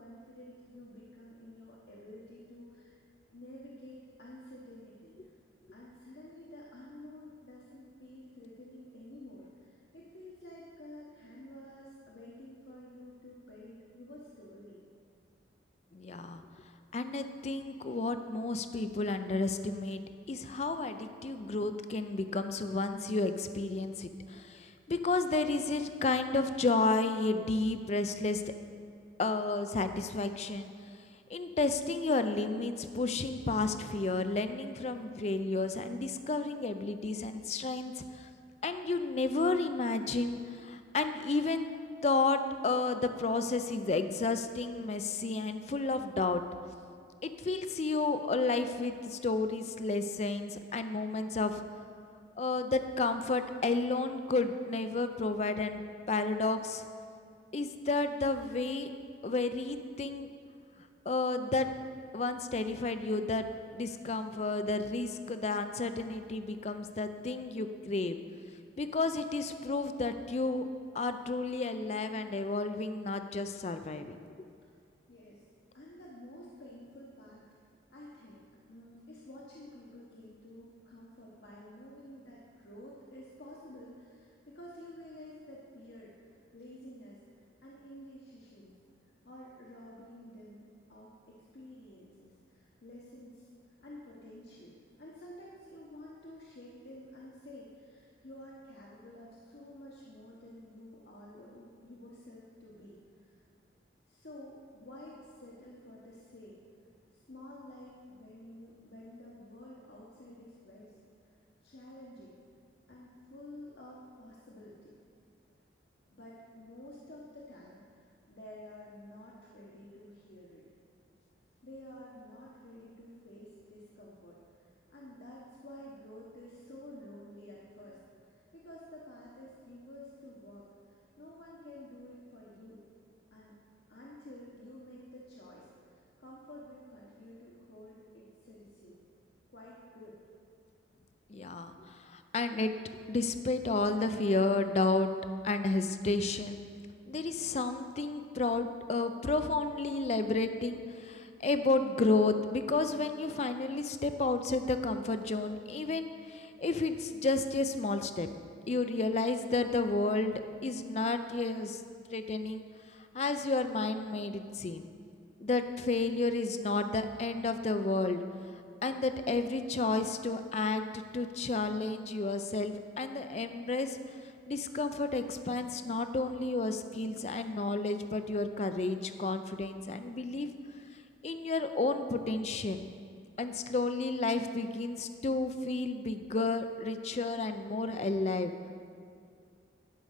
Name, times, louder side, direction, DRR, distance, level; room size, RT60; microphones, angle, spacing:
voice 1, 0.0-3.0 3.3-5.3 5.7-14.8 75.1-75.5 75.7-77.5 77.9-87.2 87.6-88.8 89.2-93.5 93.8-103.4 104.1-106.6 107.1-111.0 111.6-112.4 112.9-114.9 116.1-120.6 121.6-128.0 128.2-132.8 133.3-133.5 133.9-139.0 139.5-140.2, left 1 dB, 65° left, -4 dB, 1.1 m, -51 dB
voice 2, 15.9-16.4 16.9-20.0 20.3-28.4 29.2-30.7 31.3-38.3 38.6-41.7 42.0-46.4 47.2-51.6 52.4-55.8 56.1-56.8 57.5-58.9 59.2-60.3 61.1-61.7 62.1-63.5 63.7-68.2 68.8-70.7 70.9-74.2 141.3-142.7 143.1-145.1 145.4-146.6 147.1-158.3 158.7-161.8 162.1-162.6 162.9-164.9 165.4-168.2 168.8-174.0 174.5-180.5 181.2-182.8 183.4-188.5, left 3 dB, 35° left, 10 dB, 0.4 m, -31 dB
11.0 x 5.4 x 6.5 m, 2.3 s
head